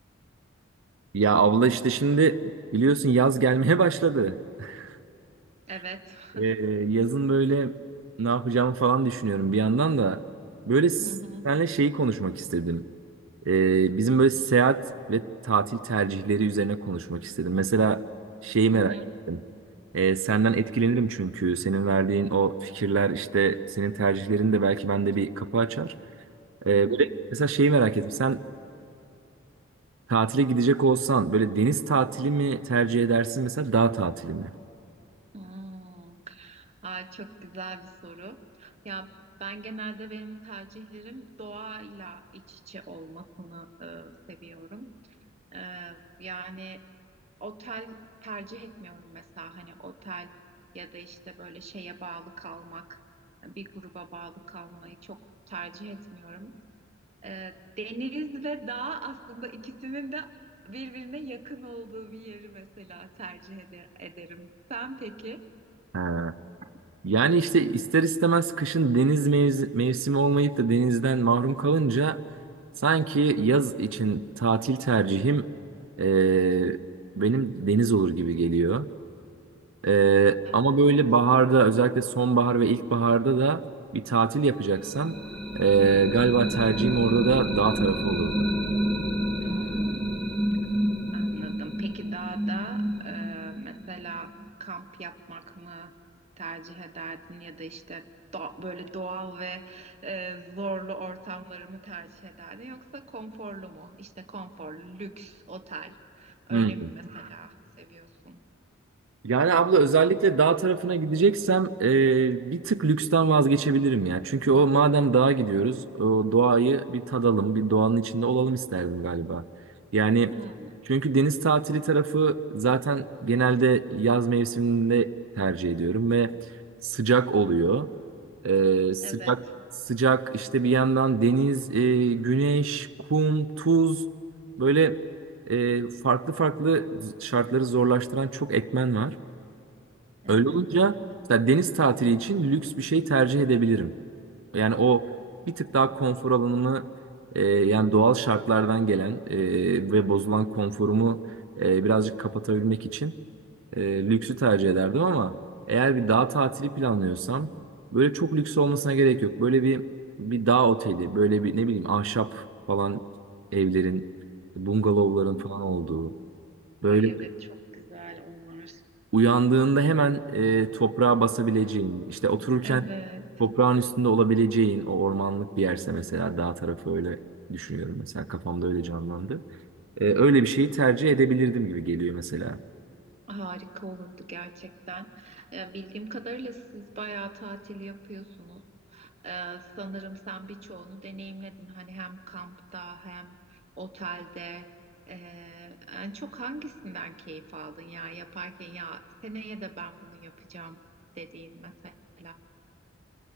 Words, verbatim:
Ya abla işte şimdi biliyorsun yaz gelmeye başladı. Evet. Ee, yazın böyle ne yapacağımı falan düşünüyorum bir yandan da. Böyle Hı s- hı. seninle şeyi konuşmak istedim. Ee, bizim böyle seyahat ve tatil tercihleri üzerine konuşmak istedim. Mesela şeyi Hı merak hı. ettim. Ee, senden etkilenirim çünkü senin verdiğin o fikirler işte senin tercihlerin de belki bende bir kapı açar. Hı Ee, hı. böyle mesela şeyi merak ettim. Sen tatile gidecek olsan böyle deniz tatili mi tercih edersin mesela dağ tatili mi? Hmm. Aa, çok güzel bir soru. Ya ben genelde benim tercihlerim doğayla iç içe olmasını e, seviyorum. E, Yani otel tercih etmiyorum mesela hani otel ya da işte böyle şeye bağlı kalmak, bir gruba bağlı kalmayı çok tercih etmiyorum. Ee, deniz ve dağ aslında ikisinin de birbirine yakın olduğu bir yeri mesela tercih eder, ederim. Sen peki? Ha. Yani işte ister istemez kışın deniz mevzi- mevsimi olmayıp da denizden mahrum kalınca sanki yaz için tatil tercihim eee, benim deniz olur gibi geliyor. Eee, ama Evet. böyle baharda özellikle sonbahar ve ilkbaharda da bir tatil yapacaksam eee, galiba tercihim orada da dağ tarafı olurdu. Hmm, anladım. Peki dağda e, mesela kamp yapmak mı tercih ederdin ya da işte do- böyle doğal ve e, zorlu ortamları mı tercih ederdin yoksa konforlu mu? İşte konforlu, lüks, otel. Öyle mi Hmm. mesela seviyorsun? Yani abla özellikle dağ tarafına gideceksem e, bir tık lüksten vazgeçebilirim ya. Çünkü o madem dağa gidiyoruz, o doğayı bir tadalım, bir doğanın içinde olalım isterdim galiba. Yani Hmm. çünkü deniz tatili tarafı zaten genelde yaz mevsiminde tercih ediyorum ve sıcak oluyor. E, sıcak Evet. sıcak işte bir yandan deniz, e, güneş, kum, tuz böyle e, farklı farklı şartları zorlaştıran çok etmen var. Hı Öyle hı. olunca mesela deniz tatili için lüks bir şey tercih edebilirim. Yani o bir tık daha konfor alanımı e, yani doğal şartlardan gelen e, ve bozulan konforumu e, birazcık kapatabilmek için e, lüksü tercih ederdim ama eğer bir dağ tatili planlıyorsam böyle çok lüks olmasına gerek yok. Böyle bir bir dağ oteli, böyle bir ne bileyim ahşap falan evlerin, bungalovların falan olduğu böyle Ay evet çok güzel onlar. uyandığında hemen e, toprağa basabileceğin, işte otururken Evet. toprağın üstünde olabileceğin o ormanlık bir yerse mesela dağ tarafı öyle düşünüyorum mesela kafamda öyle canlandı. E, öyle bir şeyi tercih edebilirdim gibi geliyor mesela. Harika olurdu gerçekten. Ee, bildiğim kadarıyla siz bayağı tatil yapıyorsunuz. Ee, sanırım sen birçoğunu deneyimledin. Hani hem kampta hem otelde. Ee, en çok hangisinden keyif aldın ya yaparken ya seneye de ben bunu yapacağım dediğin mesela.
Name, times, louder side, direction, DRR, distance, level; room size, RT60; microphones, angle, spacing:
voice 1, 1.1-2.4 2.7-4.9 6.4-7.7 8.2-10.2 10.7-11.0 11.4-12.8 13.5-14.8 15.1-18.0 18.4-18.9 19.3-19.4 19.9-25.9 26.6-26.9 27.4-28.4 30.1-34.5 65.9-66.3 67.0-72.2 72.8-75.5 76.0-76.8 77.2-78.9 79.8-83.6 83.9-85.2 85.6-88.4 106.5-106.9 109.2-119.4 119.9-120.3 120.9-126.3 126.8-127.9 128.4-129.4 129.9-134.0 134.6-135.0 135.5-139.1 140.3-141.0 141.3-143.9 144.5-145.1 145.5-146.8 147.3-151.2 151.6-153.1 153.7-155.3 155.7-157.5 157.9-159.8 160.2-163.0 163.5-164.0 164.6-166.1 166.8-167.1 169.1-172.8 173.4-177.2 177.5-179.4 180.0-182.6, right 4 dB, 80° right, 12 dB, 0.6 m, -23 dB
voice 2, 5.7-6.5 11.0-11.5 18.7-19.1 26.7-27.1 35.3-39.1 39.4-44.9 45.5-46.8 47.4-47.9 48.2-50.3 50.7-53.0 53.4-55.2 55.5-56.5 57.2-60.3 60.6-65.4 80.4-81.0 89.4-90.1 91.1-94.3 94.6-95.9 96.4-98.0 98.3-108.4 120.3-120.8 129.0-129.3 140.2-141.0 165.3-165.4 166.9-167.5 167.7-168.8 172.6-173.2 183.3-188.6 188.9-194.7 195.1-200.8 201.1-202.3, right 3 dB, 35° right, 8 dB, 1.0 m, -40 dB
sound 1, 84.7-94.5, equal, 5° left, 2.2 m, -29 dB
28.0 x 21.5 x 8.3 m, 2.9 s
head